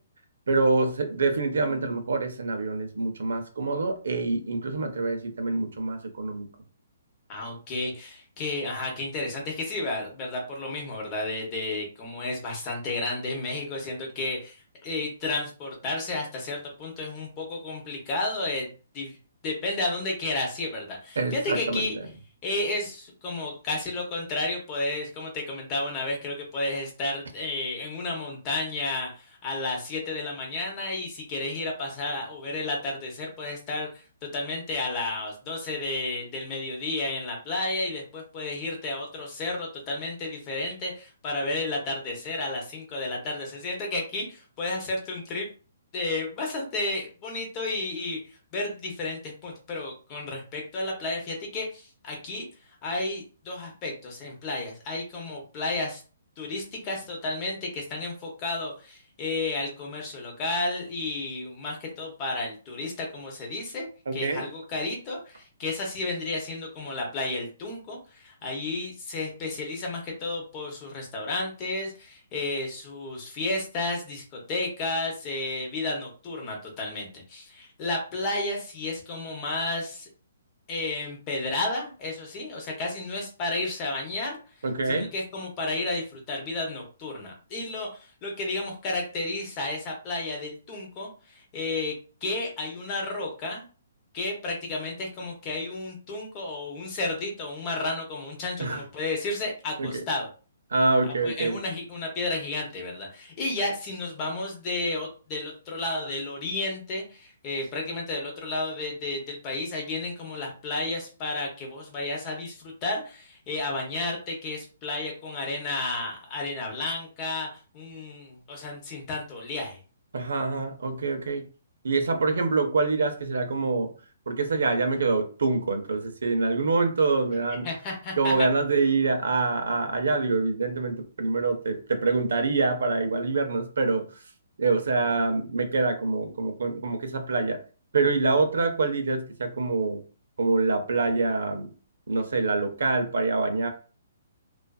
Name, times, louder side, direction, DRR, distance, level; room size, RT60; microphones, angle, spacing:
voice 1, 0.5-6.5 21.2-21.9 64.1-64.5 84.6-85.1 98.6-98.8 99.8-100.0 100.7-101.6 120.1-121.4 121.8-123.9 124.3-127.7 128.2-134.1 134.6-137.6 137.9-140.0 140.4-141.7 142.1-143.7, right 3 dB, 85° right, 5 dB, 0.6 m, -25 dB
voice 2, 7.3-18.7 18.9-19.1 19.4-22.0 22.4-45.5 45.9-48.2 48.5-52.5 52.8-56.0 56.4-63.9 64.1-80.1 80.7-84.4 84.9-91.9 92.2-93.6 94.1-100.3 101.0-117.5 117.7-119.8 127.6-128.3, left 2 dB, 25° left, 0 dB, 0.8 m, -32 dB
2.4 x 2.4 x 2.3 m, 0.36 s
hypercardioid pair, 160°, 0 cm